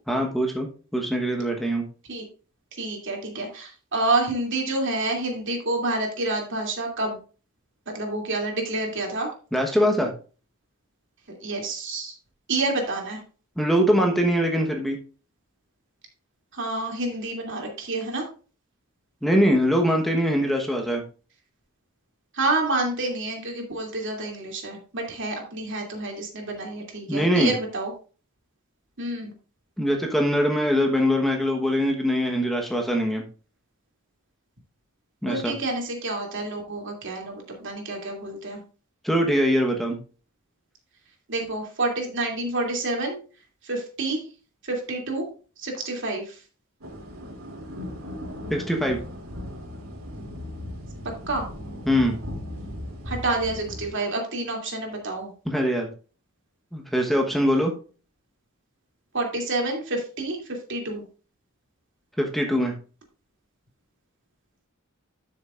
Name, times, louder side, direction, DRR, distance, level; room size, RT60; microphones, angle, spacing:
voice 1, 0.1-1.8 9.5-10.1 13.6-15.0 19.2-21.0 27.1-27.5 29.8-33.2 35.2-35.5 39.0-40.0 48.5-49.0 51.9-52.2 55.5-55.9 56.7-57.7 62.2-62.7, equal, ahead, 2 dB, 1.1 m, -22 dB
voice 2, 2.8-7.2 7.9-9.3 11.3-12.2 12.5-13.2 16.5-18.3 22.3-27.9 29.0-29.3 35.3-38.6 41.3-43.2 43.6-44.2 44.6-45.3 45.6-46.4 51.3-51.5 53.1-55.3 59.1-61.0, right 2 dB, 65° right, 1 dB, 2.7 m, -28 dB
sound 1, 46.8-53.9, left 1 dB, 80° right, 2.7 m, -37 dB
12.0 x 6.6 x 2.5 m, 0.37 s
head